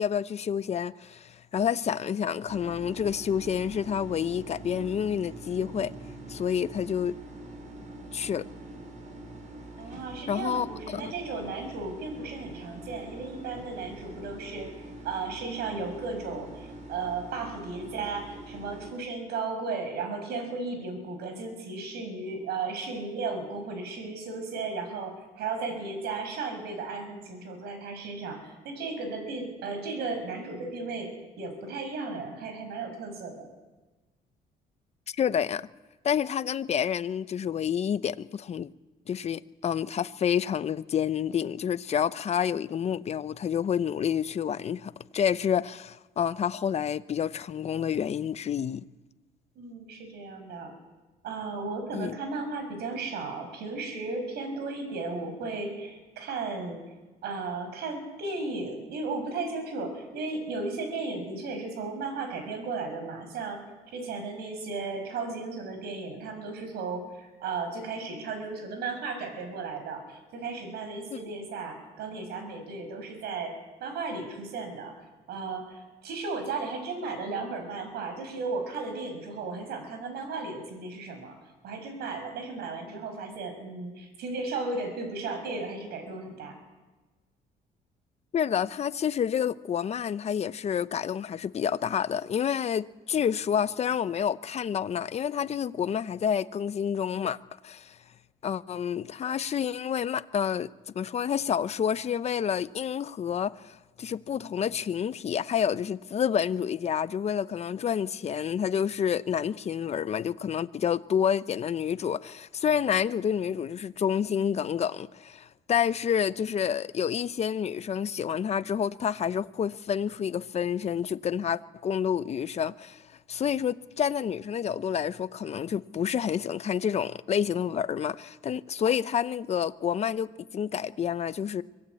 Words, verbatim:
要不要去修仙？然后他想一想，可能这个修仙是他唯一改变命运的机会，所以他就去了。啊，是这样。然后，那这种男主并不是很常见，因为一般的男主不都是呃身上有各种呃 buff 叠加，什么出身高贵，然后天赋异禀，骨骼惊奇，适于呃适于练武功或者适于修仙，然后还要再叠加上一辈的爱恨情仇都在他身上。那这个的定呃这个男主的定位也不太一样的，还还蛮有特色的。是的呀，但是他跟别人就是唯一一点不同，就是嗯，他非常的坚定，就是只要他有一个目标，他就会努力的去完成，这也是嗯他后来比较成功的原因之一。嗯，是这样的。呃，我可能嗯看漫画比较少，平时偏多一点。我会看呃看电影，因为我不太清楚，因为有一些电影的确也是从漫画改编过来的嘛，像之前的那些超级英雄的电影，他们都是从呃最开始超级英雄的漫画改编过来的，最开始漫威系列下，钢铁侠、美队都是在漫画里出现的。呃，其实我家里还真买了两本漫画，就是因为我看了电影之后，我很想看看漫画里的情节是什么，我还真买了。但是买完之后发现，嗯，情节稍微有点对不上，电影还是改动很大。是的，它其实这个国漫它也是改动还是比较大的，因为据说啊，虽然我没有看到那，因为它这个国漫还在更新中嘛。嗯，它是因为漫呃怎么说呢？它小说是为了迎合就是不同的群体，还有就是资本主义家，就为了可能赚钱，它就是男频文嘛，就可能比较多一点的女主。虽然男主对女主就是忠心耿耿，但是就是有一些女生喜欢他之后，他还是会分出一个分身去跟他共度余生。所以说，站在女生的角度来说，可能就不是很喜欢看这种类型的文儿嘛。但所以他那个国漫就已经改编了，就是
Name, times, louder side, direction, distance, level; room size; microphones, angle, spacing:
voice 1, 0.0-5.9 6.3-7.2 8.1-8.5 10.3-11.1 35.2-35.6 36.0-38.7 39.1-48.9 51.9-52.2 71.1-71.2 88.3-97.4 97.6-98.0 98.4-100.7 100.9-123.0 123.3-131.6, left 8 dB, 40° left, 0.8 m, -29 dB
Air Conditioning Ambient sound loop, 2.5-18.9, right 1 dB, 45° right, 5.6 m, -44 dB
voice 2, 9.8-33.5 49.5-50.7 51.2-56.8 57.2-63.6 63.9-74.9 75.3-81.4 81.6-86.6, right 3 dB, 75° right, 6.4 m, -35 dB
25.0 x 18.0 x 8.4 m
cardioid pair, 110°, 17 cm